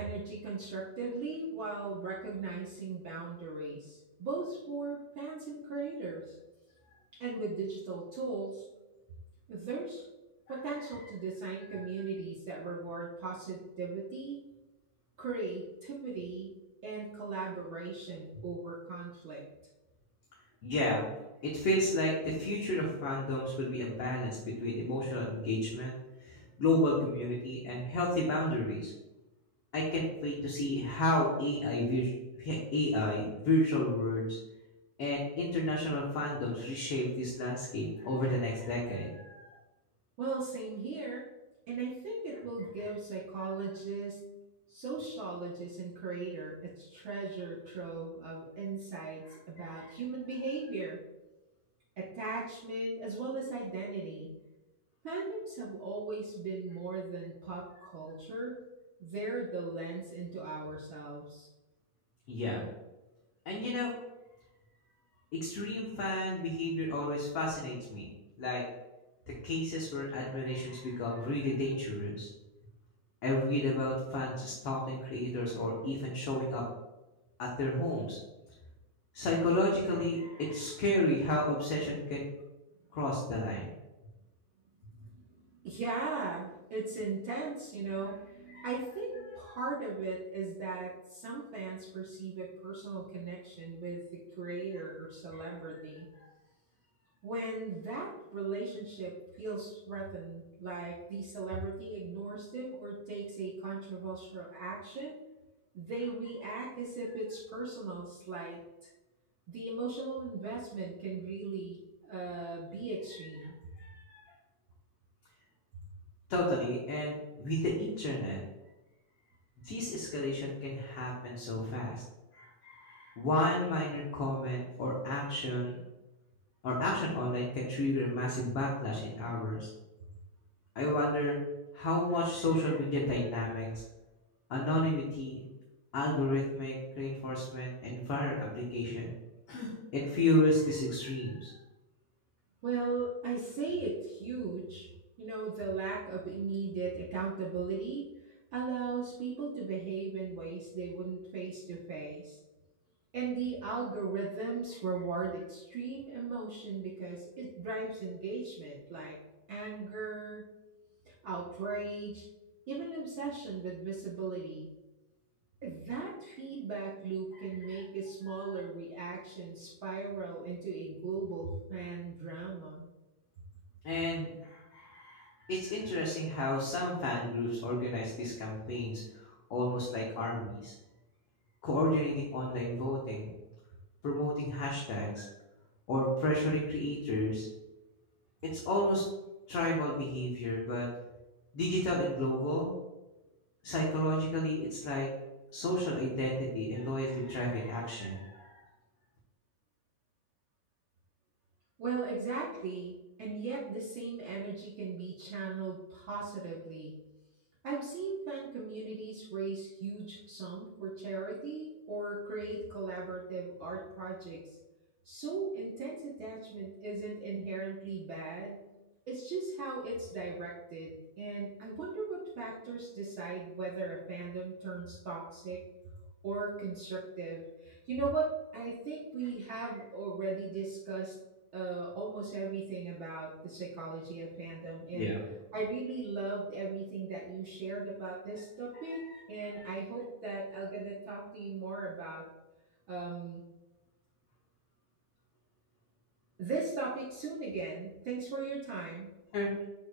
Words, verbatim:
energy constructively while recognizing boundaries, both for fans and creators. And with digital tools, there's potential to design communities that reward positivity, creativity, and collaboration over conflict. Yeah, it feels like the future of fandoms will be a balance between emotional engagement, global community, and healthy boundaries. I can't wait to see how A I, vir- A I, virtual worlds, and international fandoms reshape this landscape over the next decade. Well, same here. And I think it will give psychologists, sociologists, and creator a treasure trove of insights about human behavior, attachment, as well as identity. Fandoms have always been more than pop culture. They're the lens into ourselves. Yeah, and you know, extreme fan behavior always fascinates me. Like the cases where admirations become really dangerous. I read about fans stalking creators or even showing up at their homes. Psychologically, it's scary how obsession can cross the line. Yeah, it's intense, you know. I think part of it is that some fans perceive a personal connection with the creator or celebrity. When that relationship feels threatened, like the celebrity ignores them or takes a controversial action, they react as if it's personal slight. The emotional investment can really uh, be extreme. Totally, and with the internet, this escalation can happen so fast. One minor comment or action or action online can trigger a massive backlash in hours. I wonder how much social media dynamics, anonymity, algorithmic reinforcement, and viral application influence these extremes. Well, I say it's huge. You know, the lack of immediate accountability allows people to behave in ways they wouldn't face to face. And the algorithms reward extreme emotion because it drives engagement like anger, outrage, even obsession with visibility. That feedback loop can make a smaller reaction spiral into a global fan drama. And it's interesting how some fan groups organize these campaigns almost like armies, coordinating online voting, promoting hashtags, or pressuring creators. It's almost tribal behavior, but digital and global. Psychologically, it's like social identity and loyalty driving action. Well, exactly. And yet the same energy can be channeled positively. I've seen fan communities raise huge sums for charity or create collaborative art projects. So intense attachment isn't inherently bad. It's just how it's directed. And I wonder what factors decide whether a fandom turns toxic or constructive. You know what? I think we have already discussed uh, almost everything about the psychology of fandom. And Yeah. I really loved everything that you shared about this topic. And I hope that I'm going to talk to you more about um, this topic soon again. Thanks for your time. Sure.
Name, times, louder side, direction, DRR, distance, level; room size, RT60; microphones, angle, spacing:
voice 1, 0.0-6.3 7.2-8.6 9.5-10.0 10.5-14.4 15.2-16.5 16.8-19.4 40.2-41.2 41.7-44.2 44.7-51.0 52.0-54.3 55.0-58.5 59.0-61.5 85.1-96.1 97.2-105.2 105.7-108.9 109.5-113.6 142.6-144.9 145.2-148.0 148.5-152.4 153.1-159.2 159.5-160.4 161.0-162.2 162.7-164.7 165.6-172.8 201.8-206.9 207.6-214.6 215.0-218.6 219.1-225.6 226.2-231.1 231.5-235.1 235.5-239.0 239.3-242.3 242.9-243.4 246.4-249.1, right 4 dB, 65° right, -5 dB, 1.2 m, -38 dB
voice 2, 20.6-21.0 21.4-25.9 26.2-28.9 29.7-34.4 35.0-39.5 49.6-49.9 62.3-62.7 63.5-64.0 65.3-68.1 68.4-68.6 69.4-72.3 73.2-76.6 77.4-78.2 79.1-82.2 82.9-83.7 88.5-88.7 95.3-95.6 96.2-96.3 113.4-113.5 113.8-114.2 116.3-118.4 119.6-122.0 122.3-125.8 126.6-129.7 130.8-131.4 131.7-133.8 134.5-135.5 135.9-139.1 139.5-141.5 167.3-167.8 168.4-168.6 173.8-180.7 181.6-183.3 184.0-185.3 185.9-187.5 188.5-189.0 189.5-190.9 191.5-192.7 193.6-195.1 195.5-198.7 229.5-229.6 234.9-235.2 238.9-239.2 239.6-239.7 249.3-249.5, left 1 dB, 65° left, -3 dB, 1.7 m, -32 dB
11.5 x 4.5 x 2.3 m, 1.0 s
omnidirectional pair, 3.6 m